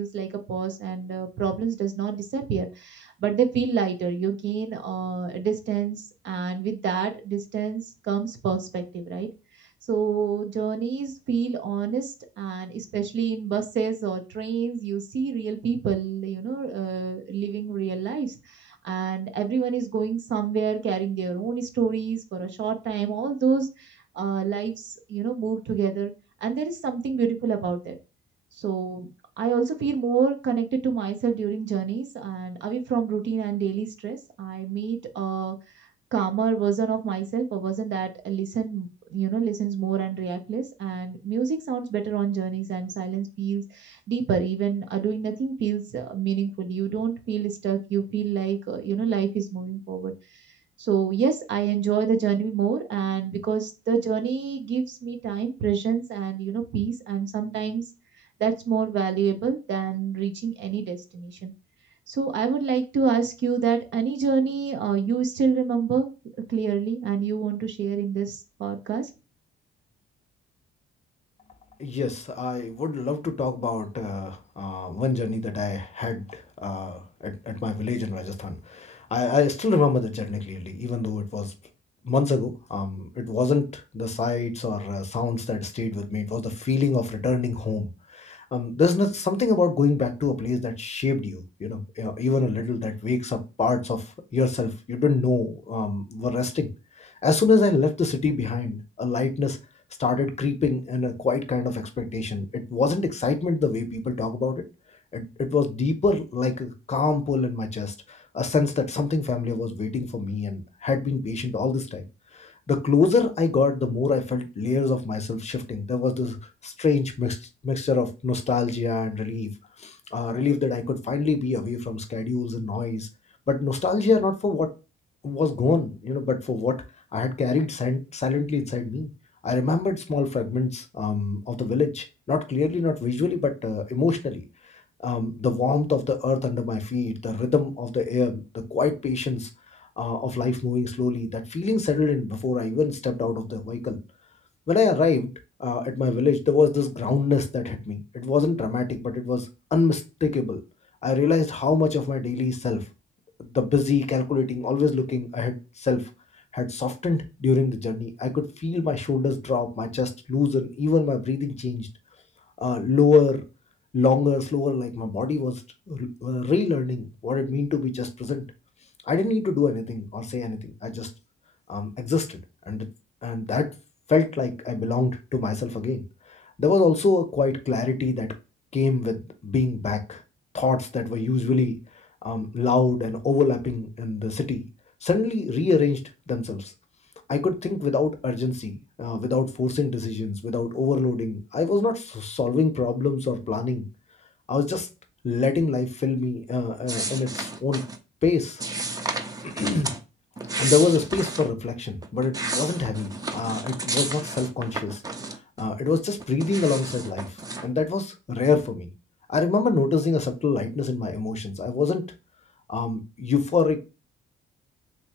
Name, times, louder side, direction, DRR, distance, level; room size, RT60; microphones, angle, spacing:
voice 1, 0.0-9.3 9.9-26.1 26.4-27.9 28.6-29.1 29.4-35.6 36.1-50.1 50.8-57.8 58.4-61.5 62.1-66.1 66.5-69.1, right 7 dB, 65° right, 7 dB, 0.7 m, -27 dB
voice 2, 71.8-81.5 82.0-94.0 94.3-96.7 97.0-99.6 100.0-104.6 105.1-112.0 112.3-116.4 116.6-117.4 117.6-119.5 119.8-123.1 123.5-124.7 125.2-126.7 127.1-129.1 129.4-134.4 135.0-139.5 140.0-144.0 144.7-145.3 145.6-150.6 151.0-152.8 153.4-156.0 156.5-161.9 162.6-163.4 163.9-165.6 165.9-168.4 169.1-171.1 171.7-172.4 172.7-172.9 173.2-173.7 174.1-176.0 176.3-178.3 178.7-180.2 180.5-181.8 182.2-184.6 185.0-186.0 186.3-186.7 187.3-193.9 194.5-194.9 195.2-197.8 198.2-198.6 199.4-199.9 200.6-205.0 205.6-208.9 209.3-212.0 212.7-213.8, left 4 dB, 35° left, 7 dB, 0.7 m, -25 dB
sound 1, 196.9-198.0 198.6-200.0 200.4-201.5 202.0-205.6 205.9-207.7, right 2 dB, 20° right, 0.5 m, -31 dB
3.3 x 3.0 x 2.8 m, 0.29 s
cardioid pair, 90°, 20 cm